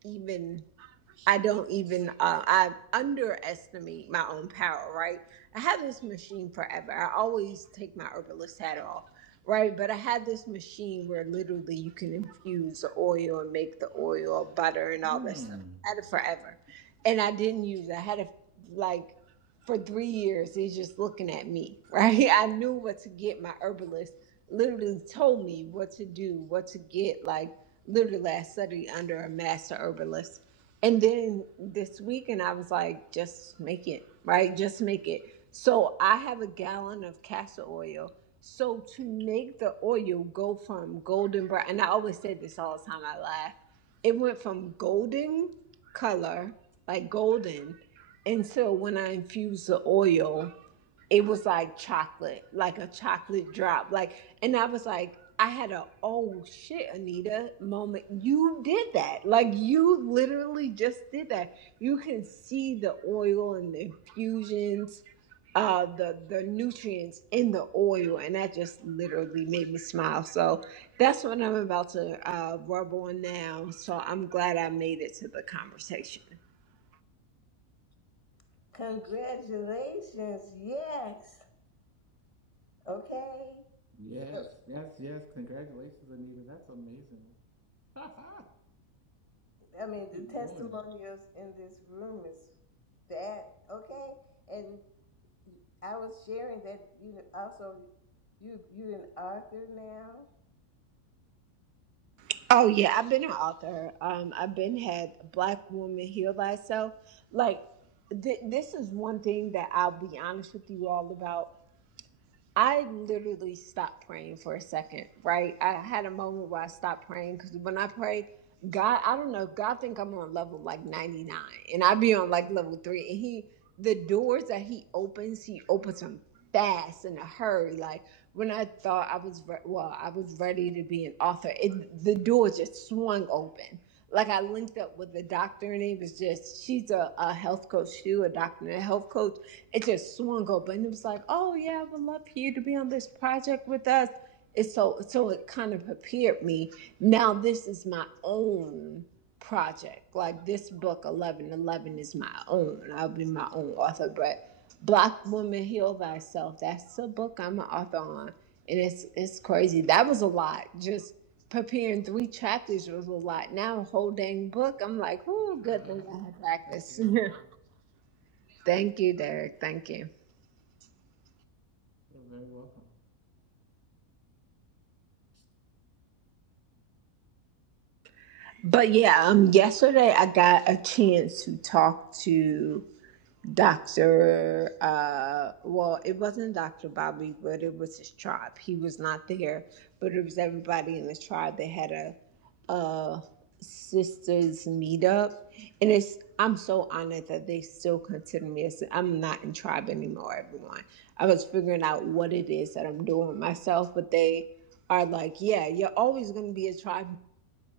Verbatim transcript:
even, I don't even, uh, I underestimate my own power, right? I had this machine forever. I always take my herbalist hat off, right? But I had this machine where literally you can infuse the oil and make the oil or butter and all that stuff. I had it forever. And I didn't use it. I had it like for three years. He's just looking at me, right? I knew what to get. My herbalist literally told me what to do, what to get. Like literally I studied under a master herbalist. And then this weekend I was like, just make it, right? Just make it. So I have a gallon of castor oil. So to make the oil go from golden brown, and I always say this all the time, I laugh. It went from golden color, like golden, until when I infused the oil, it was like chocolate, like a chocolate drop. Like, and I was like, I had a, oh shit, Anita moment. You did that. Like you literally just did that. You can see the oil and the infusions, uh, the, the nutrients in the oil. And that just literally made me smile. So that's what I'm about to uh, rub on now. So I'm glad I made it to the conversation. Congratulations. Yes. Okay. Yes, yes, yes. Congratulations, Anita. That's amazing. I mean, the Keep going. testimonials in this room is that, okay? And I was sharing that, you know, also, you, you're an author now. Oh yeah, I've been an author. Um, I've been had Black Woman Heal Thyself. Like th- this is one thing that I'll be honest with you all about. I literally stopped praying for a second, right? I had a moment where I stopped praying because when I pray, God, I don't know, God think I'm on level like ninety-nine and I be on like level three. And he, the doors that he opens, he opens them fast in a hurry. Like when I thought I was, re- well, I was ready to be an author, it, the doors just swung open. Like I linked up with the doctor and it was just, she's a, a health coach too, a doctor and a health coach. It just swung open. It was like, oh yeah, I would love for you to be on this project with us. It's so, so it kind of prepared me. Now this is my own project. Like this book, eleven eleven is my own. I'll be my own author, but Black Woman Heal Thyself, that's a book I'm an author on. And it's, it's crazy. That was a lot. Just preparing three chapters was a lot. Now a whole dang book. I'm like, oh, good thing I had practice. Thank you, Derek. Thank you. You're very welcome. But yeah, um, yesterday I got a chance to talk to Doctor Uh, well, it wasn't Doctor Bobby, but it was his tribe. He was not there, but it was everybody in the tribe. They had a, a sisters meetup, and it's. I'm so honored that they still consider me as. I'm not in tribe anymore. Everyone, I was figuring out what it is that I'm doing myself, but they are like, yeah, you're always going to be a tribe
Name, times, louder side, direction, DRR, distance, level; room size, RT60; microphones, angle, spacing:
voice 1, 0.0-0.9 1.2-9.0 9.5-15.3 15.8-18.3 18.6-19.0 19.7-24.1 24.5-27.5 27.9-30.3 30.8-34.0 34.2-35.2 35.5-38.1 38.5-43.5 44.0-45.5 45.9-46.5 46.9-50.6 51.1-55.1 55.4-64.9 65.5-76.2 102.3-106.9 107.3-107.6 108.1-111.5 112.6-118.2 118.6-123.4 123.8-126.2 126.5-128.0 128.3-133.8 134.1-144.1 144.5-149.0 149.4-154.4 154.8-158.3 158.7-161.1 161.5-167.4 168.6-170.1 178.3-182.8 183.4-192.1 192.7-193.2 193.6-204.4 204.9-207.2, right 12 dB, 85° right, 16 dB, 1.1 m, -29 dB
voice 2, 15.0-15.8 83.9-87.3 87.9-88.5 90.1-90.8 165.4-166.2 166.7-167.2 172.1-172.9 175.3-175.4, right 1 dB, 10° right, 5 dB, 1.0 m, -45 dB
voice 3, 78.7-81.5 82.8-83.6 84.3-84.5 89.7-92.4 93.1-94.2 94.5-94.8 95.5-97.9 98.4-100.3, left 2 dB, 30° left, 7 dB, 0.7 m, -40 dB
11.0 x 7.9 x 6.4 m, 0.74 s
omnidirectional pair, 1.6 m